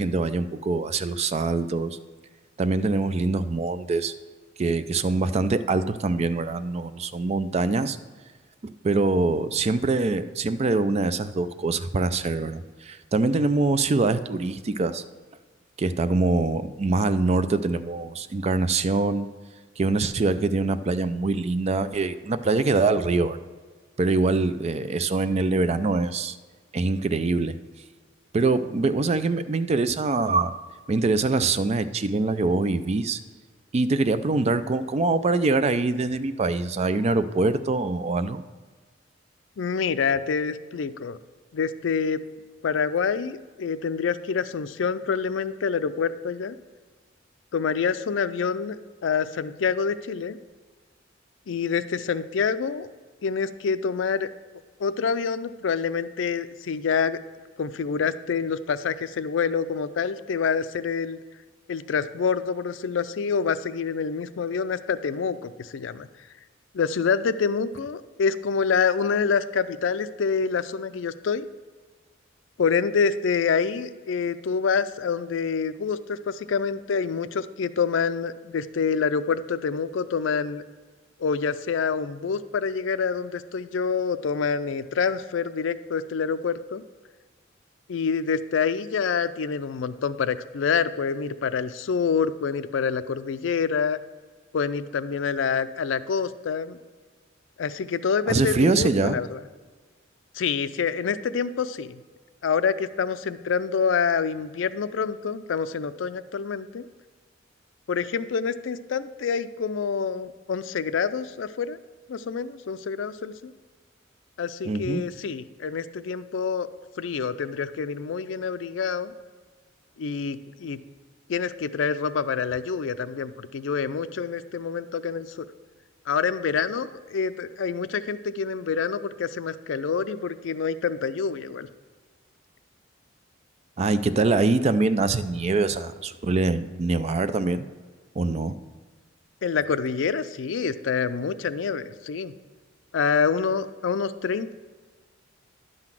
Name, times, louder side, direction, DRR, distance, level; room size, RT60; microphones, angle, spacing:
voice 1, 0.0-2.0 2.6-4.1 4.6-8.0 8.6-15.0 15.8-19.3 19.8-23.4 24.0-26.4 26.7-27.6 28.3-30.5 30.9-33.2 33.7-38.4 98.3-99.2 114.7-115.0 133.8-137.6 138.2-138.6, right 3 dB, 35° right, 12 dB, 0.4 m, -24 dB
voice 2, 39.6-41.2 41.5-42.2 42.6-46.6 47.5-48.8 49.0-50.4 51.5-52.9 53.2-54.3 54.8-57.2 57.6-61.2 61.7-66.1 66.7-71.5 72.6-80.6 81.2-86.8 87.9-94.0 94.5-96.8 97.6-99.4 100.3-102.0 102.4-106.9 107.9-111.8 112.1-113.5 114.4-116.7 117.0-119.1 120.0-120.8 121.3-125.5 126.1-131.7 139.4-142.3 142.9-144.5, left 6 dB, 75° left, 14 dB, 0.4 m, -26 dB
11.0 x 3.9 x 7.4 m, 1.5 s
head